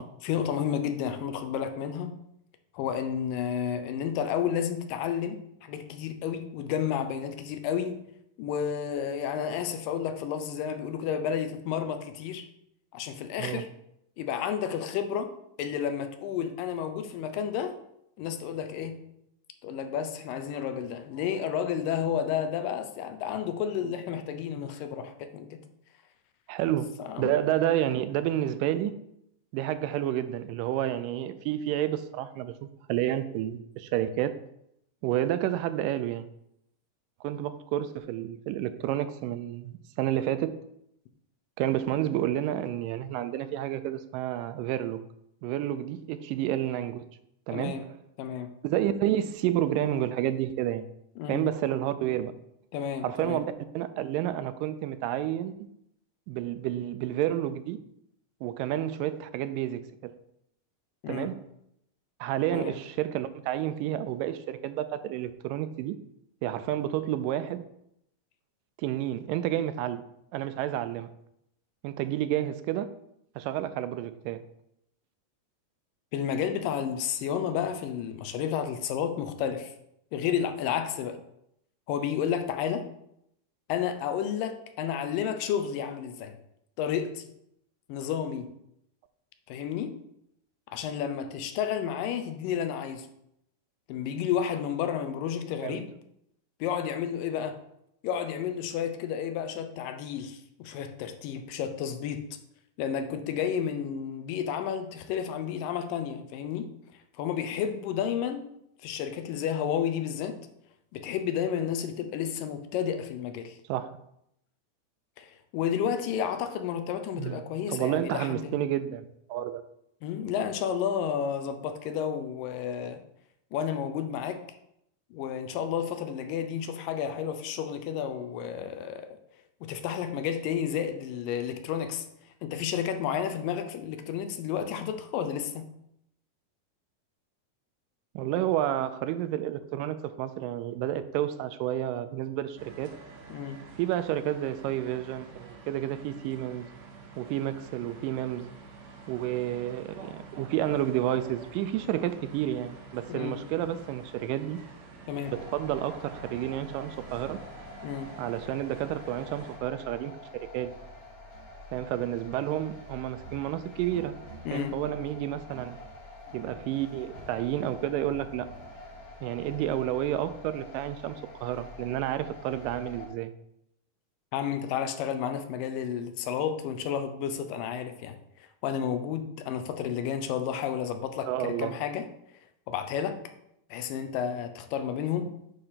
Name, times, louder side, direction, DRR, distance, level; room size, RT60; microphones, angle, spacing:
voice 1, 0.0-2.2 2.7-8.0 8.4-12.5 12.9-13.7 14.2-15.3 15.6-17.8 18.2-19.0 19.6-25.6 27.0-27.3 47.5-47.9 48.2-48.5 51.2-51.5 52.7-53.4 61.0-61.3 62.5-62.7 76.1-79.7 80.1-81.2 81.9-82.9 83.7-86.3 86.8-87.3 87.9-88.5 89.5-90.0 90.7-93.1 93.9-95.9 96.6-97.6 98.0-102.3 102.8-106.7 107.2-108.5 108.8-110.4 110.9-113.6 115.2-118.6 120.0-123.0 123.5-124.4 125.1-129.1 129.6-132.1 132.4-135.7 143.3-143.6 153.1-153.4 155.1-155.4 157.8-158.1 164.5-164.8 174.3-178.2 178.6-182.1 182.7-183.2 183.7-185.3, left 8 dB, 90° left, 8 dB, 2.4 m, -31 dB
voice 2, 26.5-28.9 29.5-34.3 35.0-36.3 37.2-40.6 41.6-45.1 45.4-47.1 47.5-47.9 48.6-50.9 51.3-52.3 53.0-53.5 53.7-55.7 56.3-57.8 58.4-60.1 61.1-61.4 62.2-66.0 66.4-67.6 68.8-70.0 70.3-71.1 71.8-72.9 73.4-74.4 95.6-95.8 113.7-113.9 117.2-117.4 117.7-119.6 138.2-142.9 143.8-146.7 147.2-148.5 149.1-154.6 155.3-157.4 158.2-160.1 160.5-160.7 161.7-164.2 164.5-165.8 166.3-168.5 169.2-173.3 181.3-181.8, right 12 dB, 85° right, 12 dB, 2.2 m, -30 dB
sound 1, 142.6-159.6, right 4 dB, 65° right, 2.1 m, -48 dB
sound 2, 155.2-173.1, left 1 dB, 50° left, 2.1 m, -46 dB
9.1 x 3.2 x 5.6 m, 0.77 s
omnidirectional pair, 3.8 m